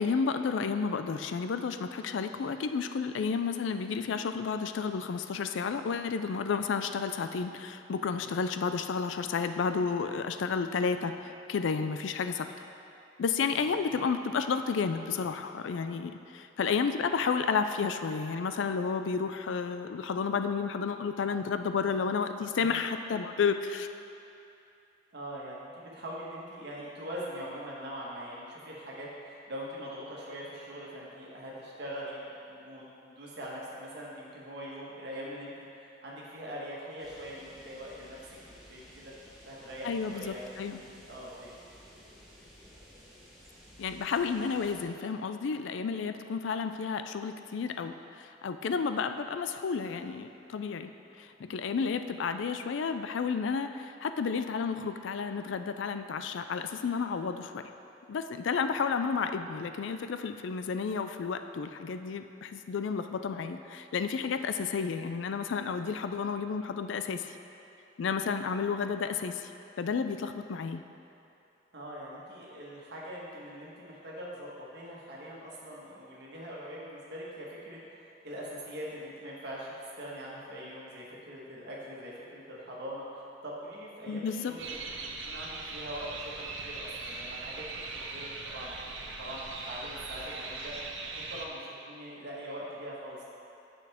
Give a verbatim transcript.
أيام باقدر وأيام ما باقدرش، يعني برضه عشان ما اضحكش عليك هو أكيد مش كل الأيام مثلًا اللي بييجي لي فيها شغل باقعد أشتغل بالخمستاشر ساعة، لأ وارد النهارده مثلًا أشتغل ساعتين، بكرة ما اشتغلش، بعده أشتغل عشر ساعات، بعده أشتغل تلاتة كده يعني ما فيش حاجة ثابتة. بس يعني أيام بتبقى ما بتبقاش ضغط جامد بصراحة، يعني فالأيام دي بقى باحاول ألعب فيها شوية، يعني مثلًا لو هو بيروح آه، الحضانة بعد ما ييجي من الحضانة أقول له تعالَ نتغدى برّه لو أنا وقتي سامح حتى ب آه، يعني أنتِ بتحاولي إن أنتِ يعني توازني عمومًا نوعًا ما، يعني تشوفي الحاجات لو أنتِ مضغوطة شوية في الشغل فأنتِ هتشتغلي وتدوسي على نفسِك مثلًا يمكن هو يوم الأيام اللي أنتِ عندِك فيها أريحية شوية إن أنتِ تلاقي وقت لنفسِك وكده هتريّحي أيوه بالضبط، شوية أيوه. من آه البيت. يعني باحاول إن أنا أوازن، فاهم قصدي؟ الأيام اللي هي بتكون فعلًا فيها شغل كتير أو أو كده ب ب بابقى مسحولة يعني طبيعي، لكن الأيام اللي هي بتبقى عادية شوية باحاول إن أنا حتى بالليل تعالَ نخرج، تعالَ نتغدى، تعالَ نتعشى، على أساس إن أنا أعوّضه شوية، بس ده اللي أنا باحاول أعمله مع ابني، لكن هي الفكرة في ال في الميزانية وفي الوقت والحاجات دي باحس الدنيا ملخبطة معايا، لإن في حاجات أساسية، يعني إن أنا مثلًا أوديه الحضانة وأجيبه من الحضانة ده أساسي، إن أنا مثلًا أعمل له غدا ده أساسي، فده اللي بيتلخبط معايا. آه، يعني أنتِ الحاجة يمكن اللي أنتِ محتاجة تضبّطيها حاليًا أصلًا واللي ليها أولوية بالنسبة لِك هي فكرة الأساسيات اللي أنتِ ما ينفعش تستغني عنها في أي يوم، زي فكرة الأكل، زي فكرة الحضانة. طَب قولي لي في أيام بالضبط. الشغل اللي أنتِ بيكون عندِك فيها وقت شغل كتير أصلًا، لمّا الحاجات دي بتتضرب طبعًا طبعًا في عدد الساعات العديدة، أكيد طبعًا مش هتكوني لاقية وقت ليها خالص.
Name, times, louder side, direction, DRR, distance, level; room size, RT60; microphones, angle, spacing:
voice 1, 0.0-12.5 13.2-23.9 39.8-40.8 43.8-50.9 51.2-57.6 58.1-67.4 68.0-69.5 69.8-70.8 84.1-84.5, left 5 dB, 80° left, 9 dB, 0.4 m, -31 dB
voice 2, 25.1-32.2 32.5-38.2 38.5-39.1 39.4-40.5 40.8-41.5 71.7-90.7 91.3-93.2, equal, 60° right, -5 dB, 1.6 m, -42 dB
sound 1, 37.0-44.8, equal, ahead, 1.5 m, -54 dB
sound 2, 84.6-91.5, right 3 dB, 85° right, 0.8 m, -40 dB
9.2 x 6.2 x 3.6 m, 2.7 s
head